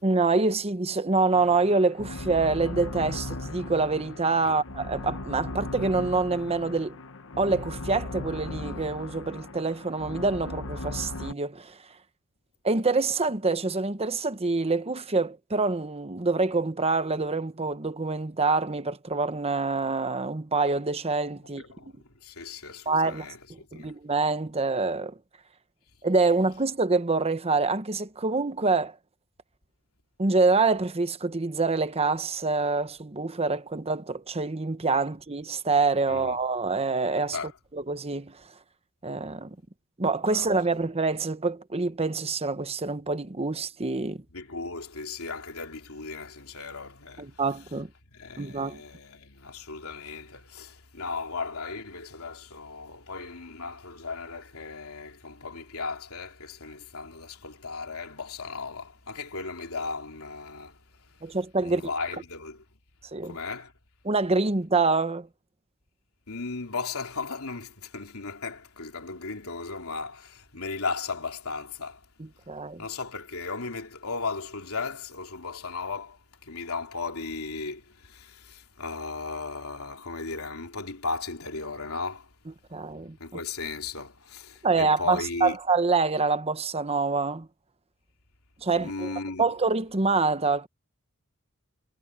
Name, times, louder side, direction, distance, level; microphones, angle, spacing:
voice 1, 0.0-7.0 7.4-11.8 12.6-21.9 22.9-23.2 23.7-25.2 26.0-29.0 30.2-37.4 37.7-38.4 39.0-39.6 40.0-44.2 47.2-47.9 48.4-48.8 61.2-61.9 63.1-63.4 64.0-65.3 72.5-72.8 82.7-83.2 84.6-87.5 88.6-89.1 89.4-90.7, right 3 dB, 30° right, 1.0 m, -26 dB
sound 1, 1.3-11.3, left 2 dB, 65° left, 1.2 m, -37 dB
voice 2, 21.4-24.0 36.1-36.4 37.3-37.5 40.3-40.5 44.3-47.4 48.1-60.8 61.2-61.4 61.6-62.6 63.2-63.7 66.3-72.1 72.8-82.3 83.2-85.6 88.7-89.5, left 4 dB, 80° left, 3.2 m, -36 dB
head